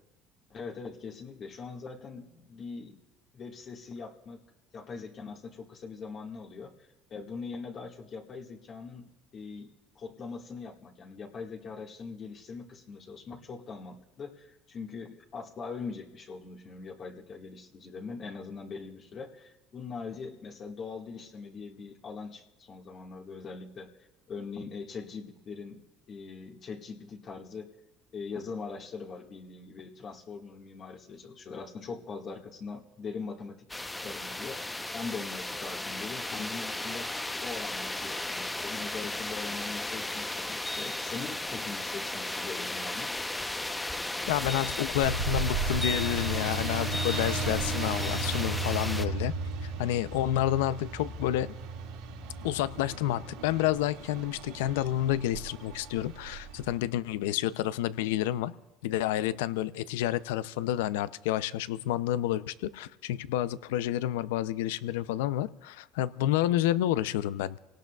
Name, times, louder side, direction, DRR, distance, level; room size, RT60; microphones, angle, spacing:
voice 1, 0.5-3.0 3.3-4.4 4.7-23.9 24.3-25.8 26.1-27.7 28.1-33.7 34.0-34.7 34.9-37.1 37.4-43.1, left 4 dB, 45° left, 0 dB, 1.7 m, -41 dB
sound 1, 33.7-49.1, left 2 dB, 10° left, 0.7 m, -35 dB
voice 2, 44.3-49.3 49.6-51.5 52.4-58.5 58.8-67.6, left 13 dB, 85° left, 16 dB, 0.4 m, -29 dB
sound 2, 45.0-56.8, right 3 dB, 85° right, 4.2 m, -35 dB
28.0 x 18.0 x 2.3 m, 1.1 s
supercardioid pair, 85°, 0 cm